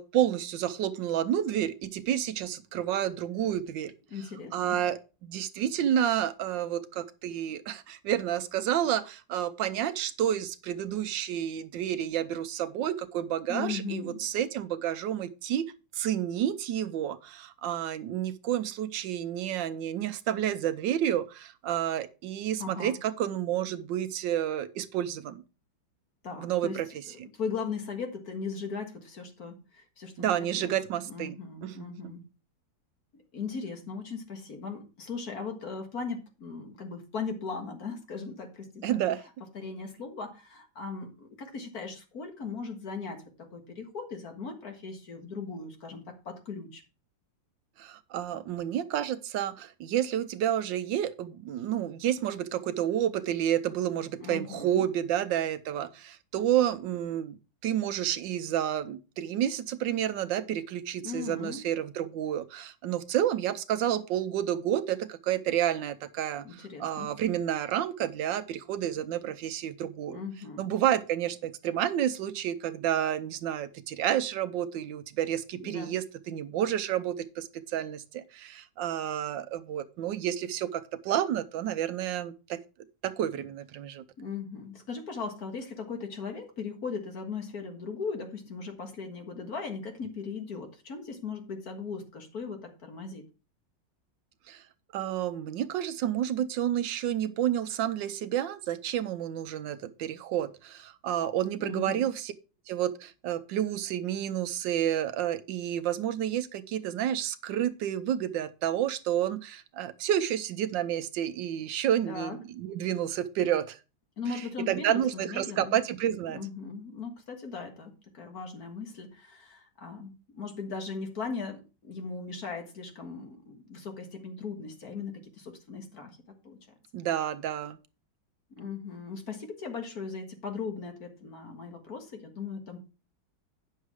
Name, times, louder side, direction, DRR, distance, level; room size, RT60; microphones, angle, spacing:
voice 1, 0.0-3.9 4.5-25.4 26.4-26.9 27.2-27.3 30.2-31.3 31.6-31.9 38.8-39.2 47.8-57.4 57.6-70.2 70.6-82.6 83.0-84.0 94.5-94.6 94.9-102.3 102.7-113.8 114.7-116.4 126.9-127.8, right 11 dB, 75° right, 12 dB, 1.3 m, -30 dB
voice 2, 4.1-4.8 13.5-14.3 22.6-23.0 26.2-26.8 27.1-30.7 31.1-32.2 33.1-39.0 39.5-46.8 54.2-54.9 61.0-61.7 66.4-67.1 70.1-70.8 75.6-75.9 84.2-93.2 101.6-102.1 112.1-112.4 114.2-115.7 116.3-126.2 126.4-126.6 128.6-132.8, left 5 dB, 55° left, 5 dB, 2.1 m, -38 dB
9.3 x 6.5 x 4.8 m, 0.31 s
omnidirectional pair, 2.1 m